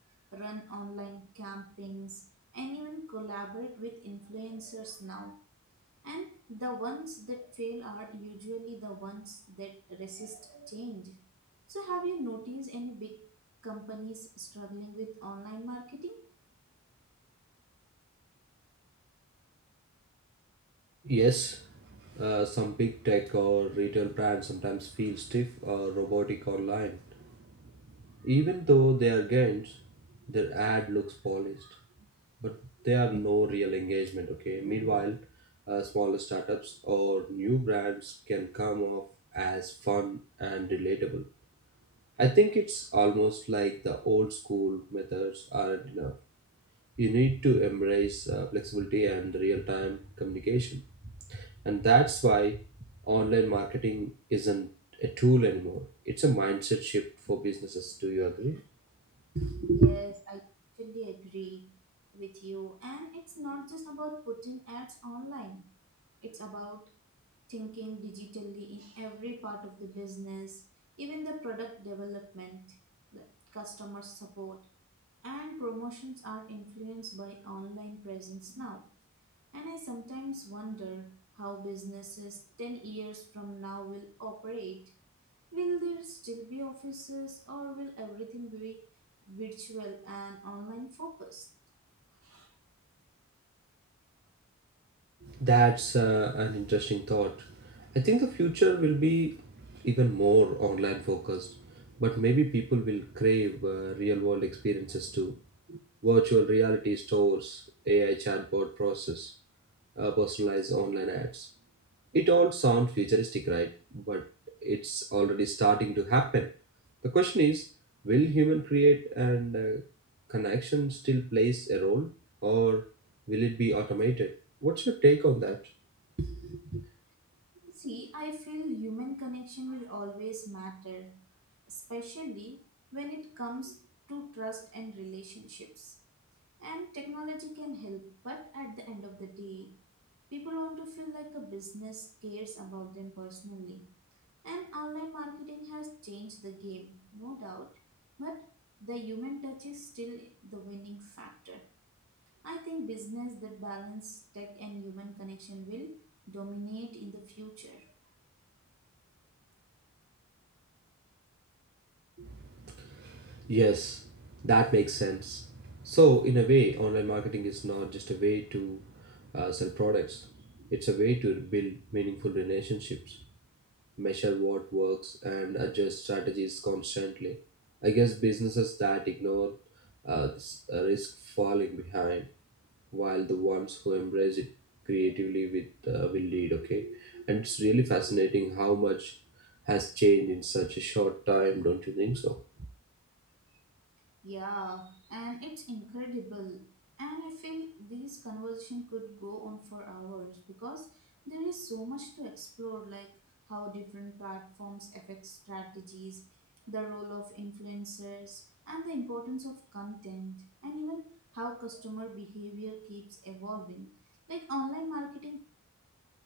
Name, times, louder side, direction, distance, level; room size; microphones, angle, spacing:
voice 1, 0.3-2.2 2.5-5.4 6.0-11.2 11.7-13.3 13.6-16.2 59.4-60.5 60.8-61.8 62.1-65.7 66.2-66.9 67.5-70.6 71.0-72.8 73.1-74.7 75.2-78.9 79.5-84.9 85.5-88.9 89.3-91.5 92.2-92.5 126.8-126.9 127.6-131.2 131.7-132.6 132.9-133.8 134.1-135.9 136.6-139.8 140.3-143.8 144.4-147.7 148.2-148.5 148.8-151.7 152.4-157.8 194.2-196.7 197.0-201.0 201.2-203.2 203.5-206.3 206.6-214.0 214.3-215.4, right 2 dB, 85° right, 2.3 m, -41 dB
voice 2, 21.0-21.6 22.1-27.0 28.2-29.8 30.3-31.6 32.4-32.6 32.8-35.2 35.7-39.0 39.3-41.2 42.2-46.1 47.0-50.8 51.3-52.6 53.1-54.7 55.0-58.6 59.3-59.9 95.2-99.4 99.7-101.6 102.0-105.4 105.7-109.3 110.0-111.5 112.1-114.2 114.6-116.5 117.0-117.6 118.0-119.8 120.3-122.1 122.4-122.8 123.3-124.3 124.6-125.6 126.2-126.8 162.2-162.3 162.8-164.0 164.4-165.4 165.8-170.3 170.7-173.2 174.0-177.4 177.8-179.5 180.0-182.3 182.9-184.5 184.9-189.1 189.7-192.4, right 3 dB, 50° right, 0.7 m, -28 dB
sound 1, 47.0-54.0, right 1 dB, 25° right, 1.1 m, -47 dB
6.7 x 6.0 x 5.4 m
head